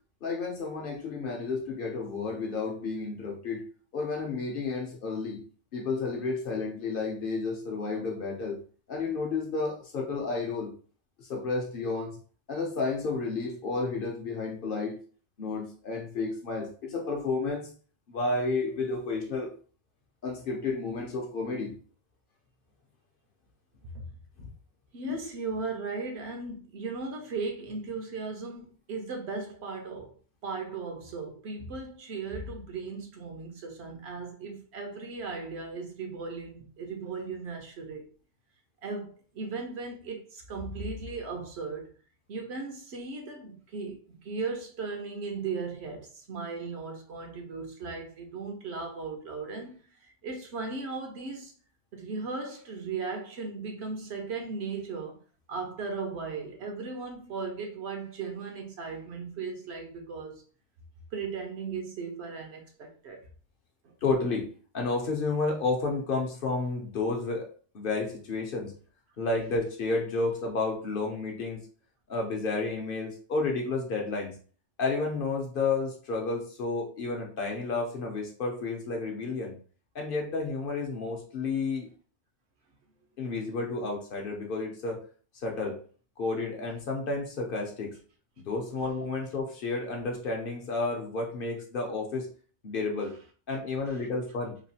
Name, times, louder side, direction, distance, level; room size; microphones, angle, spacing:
voice 1, 0.2-3.6 3.9-5.4 5.7-8.6 8.9-10.7 11.2-12.2 12.5-15.0 15.4-17.7 18.1-19.5 20.2-21.8 24.4-24.5 25.0-25.2 64.0-67.5 67.7-68.7 69.2-71.7 72.1-74.3 74.8-79.6 79.9-81.9 83.2-85.0 85.4-85.8 86.2-87.9 88.4-92.3 92.6-93.1 93.5-94.6, left 3 dB, 55° left, 0.7 m, -31 dB
voice 2, 24.9-30.1 30.4-38.1 38.8-41.9 42.3-49.8 50.2-51.5 51.9-55.2 55.5-60.4 61.1-63.2, right 4 dB, 70° right, 1.0 m, -37 dB
3.0 x 2.3 x 2.7 m
omnidirectional pair, 1.2 m